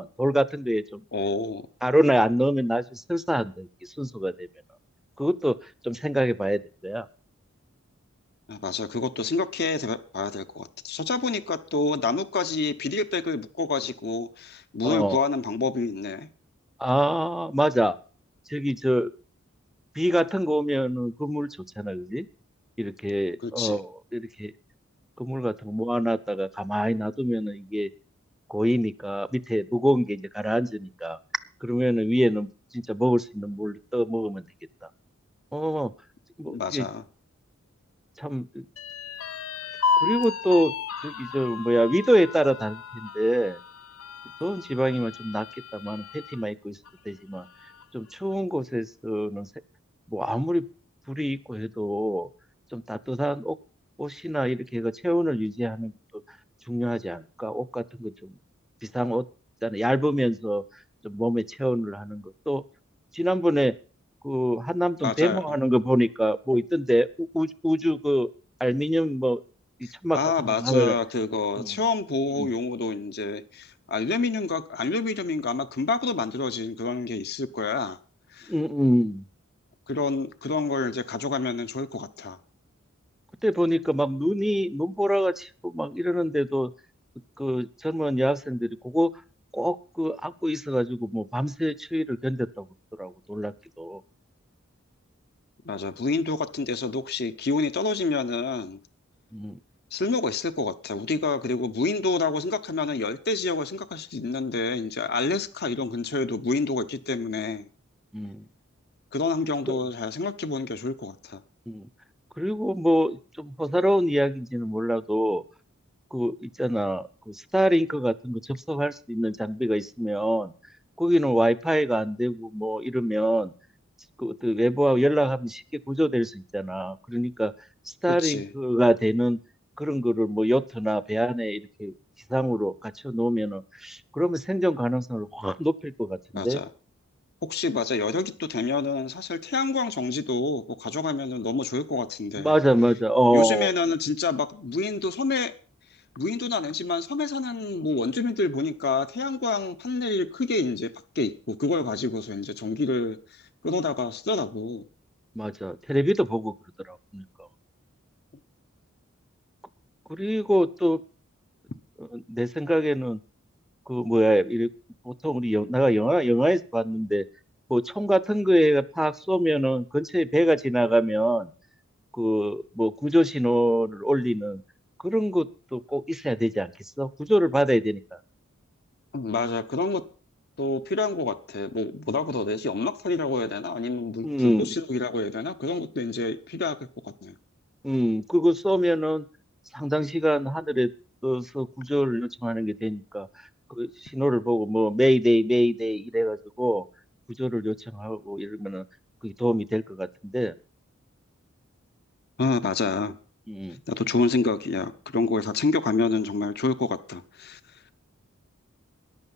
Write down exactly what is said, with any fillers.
돌 같은 거에 좀 가루나 안 넣으면 나중에 설사한다. 순수가 되면 그것도 좀 생각해 봐야 될 거야. 아, 맞아요. 그것도 생각해 봐야 될 것 같아요. 찾아보니까 또 나뭇가지 비닐백을 묶어가지고 물을 어. 구하는 방법이 있네. 아, 맞아. 저기 저 비 같은 거 오면은 그물 좋잖아, 그지? 이렇게 그렇지. 어 이렇게 그물 같은 거 모아놨다가 가만히 놔두면은 이게 고이니까 밑에 무거운 게 이제 가라앉으니까 그러면은 위에는 진짜 먹을 수 있는 물 떠 먹으면 되겠다. 어, 뭐 이게 맞아. 참 그리고 또 저기 저 뭐야 위도에 따라 다를 텐데 더운 지방이면 좀 낫겠다만 패티만 입고 있어도 되지만 좀 추운 곳에서는 세- 뭐 아무리 불이 있고 해도 좀 따뜻한 옷, 옷이나 이렇게 해서 체온을 유지하는 것도 중요하지 않을까? 옷 같은 거 좀 비싼 옷 있잖아. 얇으면서 좀 몸에 체온을 하는 것도 지난번에 그 한남동 데모 맞아요. 하는 거 보니까 뭐 있던데 우, 우- 우주 그 알루미늄 뭐이 천막 아, 같은 거 하면 맞아. 그거 음, 체온 보호용으로 이제 알루미늄과 알루미늄인가 아마 금박으로 만들어진 그런 게 있을 거야. 음, 음. 그런 그런 걸 이제 가져가면은 좋을 것 같아. 그때 보니까 막 눈이 눈보라가 치고 막 이러는데도 그, 그 젊은 여학생들이 그거 꼭 그 안고 있어가지고 뭐 밤새 추위를 견뎠다고 그러더라고. 놀랍기도. 맞아. 무인도 같은 데서도 혹시 기온이 떨어지면은 음, 쓸모가 있을 것 같아. 우리가 그리고 무인도라고 생각하면은 열대 지역을 생각할 수도 있는데 이제 알래스카 이런 근처에도 무인도가 있기 때문에 음. 그런 그, 환경도 잘 생각해 보는 게 좋을 것 같아. 음. 그리고 뭐 좀 호사로운 이야기인지는 몰라도 그 있잖아 그 스타링크 같은 거 접속할 수 있는 장비가 있으면 거기는 와이파이가 안 되고 뭐 이러면 그 어떤 외부하고 연락하면 쉽게 구조될 수 있잖아. 그러니까 그치. 스타링크가 되는 그런 거를 뭐 요트나 배 안에 이렇게 기상으로 갖춰 놓으면은 그러면 생존 가능성을 확 높일 것 같은데. 맞아. 혹시 맞아 여력이 또 되면은 사실 태양광 정지도 뭐 가져가면은 너무 좋을 것 같은데 맞아, 맞아. 어, 요즘에는 진짜 막 무인도 섬에 무인도는 아니지만 섬에 사는 뭐 원주민들 보니까 태양광 판넬이 크게 이제 밖에 있고 그걸 가지고서 이제 전기를 끌어다가 쓰더라고. 맞아. 텔레비도 보고 그러더라고. 그러니까. 그리고 또 내 생각에는 그 뭐야 이렇게 보통 우리 영, 내가 영화 영화에서 봤는데 뭐 총 같은 거에 팍 쏘면은 근처에 배가 지나가면 그 뭐 구조 신호를 올리는 그런 것도 꼭 있어야 되지 않겠어? 구조를 받아야 되니까. 맞아. 그런 것도 필요한 것 같아. 뭐 뭐라 그러야 되지? 연막살이라고 해야 되나? 아니면 뭐 음, 불꽃시록이라고 해야 되나? 그런 것도 이제 필요할 것 같네. 음, 그거 쏘면은 상당 시간 하늘에 떠서 구조를 요청하는 게 되니까 그 신호를 보고 뭐 메이데이 메이데이 이래가지고 구조를 요청하고 이러면은 그게 도움이 될 것 같은데. 아, 맞아. 음, 나도 좋은 생각이야. 그런 걸 다 챙겨가면은 정말 좋을 것 같다.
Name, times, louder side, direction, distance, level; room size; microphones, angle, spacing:
voice 1, 0.0-1.0 1.8-3.7 4.0-4.5 5.2-5.6 5.8-7.1 14.8-15.2 16.8-18.0 18.5-19.1 20.0-21.5 21.8-22.3 22.8-24.5 25.2-27.9 28.5-31.2 31.6-34.4 35.5-35.9 36.4-36.9 38.2-38.6 40.0-40.7 41.0-43.6 44.4-45.5 45.7-46.8 47.1-47.5 47.9-49.5 50.1-50.7 51.1-52.3 52.7-53.6 54.0-55.9 56.7-58.3 58.9-59.2 59.6-60.6 61.0-62.6 63.1-63.7 64.2-68.3 68.6-69.4 69.8-70.2 70.4-71.0 71.6-71.8 72.4-72.5 78.5-79.2 83.4-86.7 87.4-89.1 89.5-92.7 93.0-94.0 99.3-99.6 108.1-108.5 109.7-109.8 111.7-111.9 112.4-115.4 116.1-120.5 121.0-123.5 124.2-127.5 128.0-129.4 129.8-131.9 132.3-136.6 142.4-143.7 155.4-156.5 156.9-157.2 160.1-161.0 162.0-163.2 163.9-164.7 165.0-167.2 167.7-171.5 172.1-174.6 175.0-176.7 177.0-178.0 184.2-184.7 187.8-189.2 189.7-190.9 191.2-193.3 193.8-196.8 197.4-198.8 199.2-200.5 203.5-203.8, equal, ahead, 0.6 m, -25 dB
voice 2, 1.1-1.6 8.5-16.3 23.4-23.8 36.5-37.0 65.0-65.6 70.1-78.0 78.3-78.5 79.9-82.4 95.7-98.8 99.9-107.7 109.1-111.4 128.2-128.5 136.3-136.7 137.4-142.5 143.3-145.5 146.2-150.9 151.2-153.2 153.6-154.8 179.1-180.0 180.6-184.3 184.6-186.8 187.0-187.3 202.4-203.2 203.9-207.6, left 3 dB, 50° left, 0.9 m, -27 dB
sound 1, 38.8-46.4 46.9-47.0 47.3-48.0, left 6 dB, 85° left, 0.6 m, -32 dB
14.0 x 10.5 x 5.5 m
head